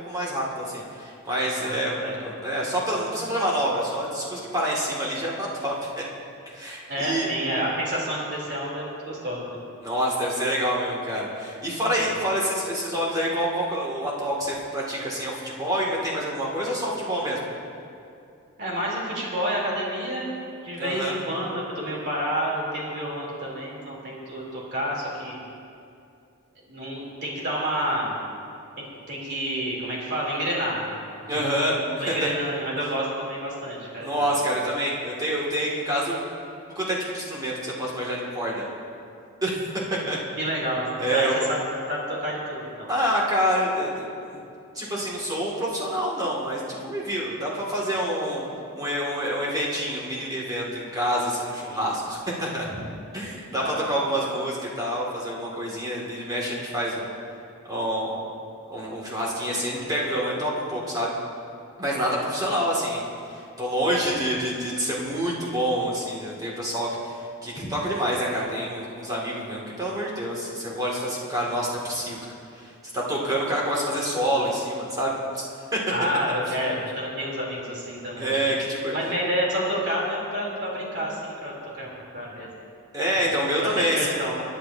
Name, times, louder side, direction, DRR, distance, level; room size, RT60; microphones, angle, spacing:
voice 1, 0.1-6.0 6.5-7.3 9.8-17.4 20.8-21.2 31.3-31.8 32.1-32.3 34.0-36.2 36.8-38.6 39.4-39.6 40.1-40.2 41.0-41.5 42.9-44.4 44.7-48.5 48.7-52.7 53.1-57.1 57.7-58.2 58.7-61.1 61.8-63.0 63.3-67.1 67.4-72.2 72.5-75.4 75.7-75.8 78.2-78.9 82.9-84.1, equal, 20° right, -5 dB, 2.4 m, -27 dB
voice 2, 1.6-2.2 6.9-9.5 12.0-12.1 18.6-20.3 20.6-25.4 26.7-28.2 28.8-30.8 31.2-34.1 40.4-41.6 41.9-42.9 53.6-54.0 75.9-78.4 78.9-82.5 83.1-83.3 83.6-84.4, equal, 50° right, -4 dB, 3.5 m, -29 dB
24.5 x 10.0 x 2.8 m, 2.5 s
head